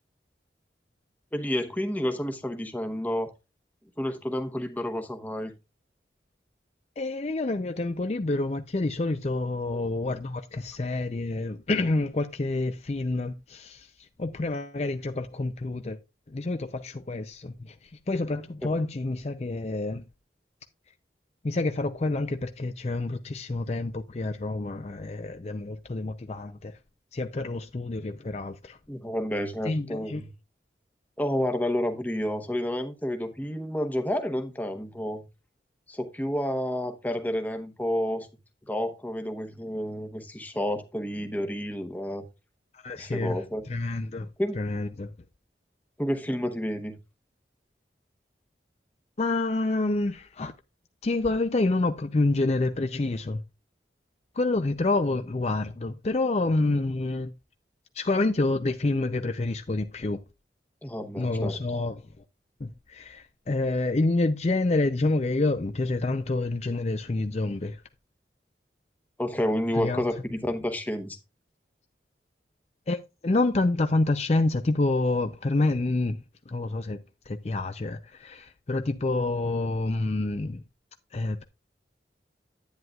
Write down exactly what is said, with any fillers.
Eli, e quindi cosa mi stavi dicendo? Tu nel tuo tempo libero cosa fai? E io nel mio tempo libero, Mattia, di solito guardo qualche serie, qualche film, oppure magari gioco al computer. Di solito faccio questo. Poi soprattutto Eh, oggi mi sa che, mi sa che farò quello anche perché c'è un bruttissimo tempo qui a Roma ed è molto demotivante, sia per lo studio che per altro. no, vabbè, Te certo. invece? Oh, guarda, allora pure io solitamente vedo film, giocare non tanto, sto più a perdere tempo su TikTok, vedo questi, questi short, video, reel, eh, Eh sì, queste cose. tremendo, Quindi, tremendo. tu che film ti vedi? Ma mm, ti dico la verità, io non ho proprio un genere preciso. Quello che trovo guardo, però mh, sicuramente ho dei film che preferisco di più, Vabbè, non lo certo. so. Eh, il mio genere, diciamo che io mi piace tanto il genere sugli zombie. Ok, quindi Più che qualcosa altro. più di fantascienza. E non tanta fantascienza, tipo per me, mh, non lo so se ti piace, però tipo mh, eh,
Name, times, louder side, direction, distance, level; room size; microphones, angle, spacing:
voice 1, 1.3-3.3 4.0-5.5 9.7-9.8 18.6-18.7 28.9-30.3 31.2-35.2 35.9-38.3 38.7-42.2 43.0-43.6 44.4-44.6 46.0-47.0 60.8-61.6 69.2-71.2, equal, 10° left, 0.9 m, -30 dB
voice 2, 7.0-16.0 16.3-17.8 18.1-20.0 21.4-26.7 27.1-28.8 29.6-30.2 42.7-43.4 43.7-44.3 44.6-45.1 49.2-50.5 51.0-53.4 54.4-57.3 57.9-60.2 61.2-62.0 62.6-67.8 69.8-70.0 72.9-76.2 76.5-77.0 77.3-80.6 81.1-81.4, left 2 dB, 35° left, 0.5 m, -28 dB
10.5 x 9.3 x 2.4 m
head